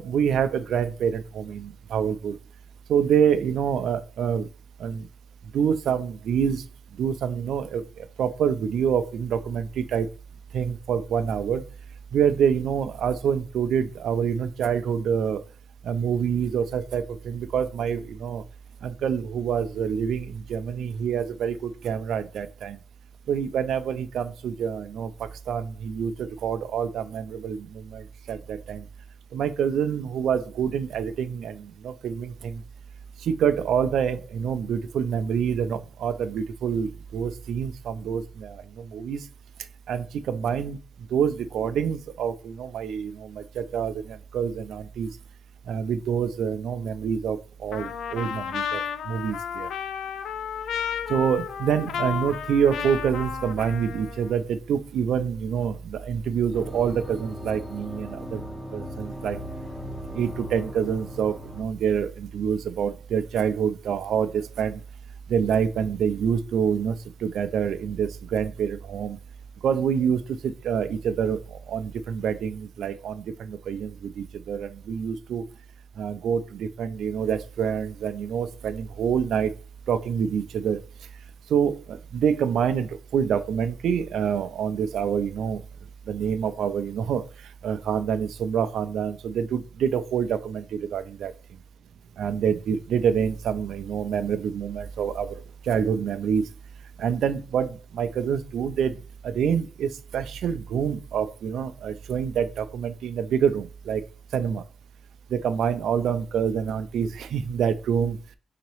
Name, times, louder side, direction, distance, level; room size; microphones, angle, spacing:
voice 1, 0.0-2.4 2.9-4.5 4.8-5.1 5.5-6.6 6.9-10.1 10.5-11.6 12.1-15.4 15.8-18.4 18.8-22.8 23.3-28.9 29.3-32.6 33.2-39.2 39.9-40.8 41.1-45.1 45.7-49.7 51.1-58.4 58.7-59.4 60.1-64.8 65.3-67.0 67.2-69.2 69.6-75.4 76.0-79.5 79.9-80.8 81.5-85.6 86.1-87.3 87.6-91.3 92.2-96.4 97.0-99.0 99.2-104.0 104.3-104.6 105.3-108.2, right 7 dB, 80° right, 0.3 m, -26 dB
Trumpet, 47.7-54.3, left 8 dB, 85° left, 0.3 m, -32 dB
sound 1, 56.5-61.6, equal, 10° left, 0.5 m, -38 dB
3.9 x 2.8 x 3.0 m
wide cardioid pair, 150°, 0 cm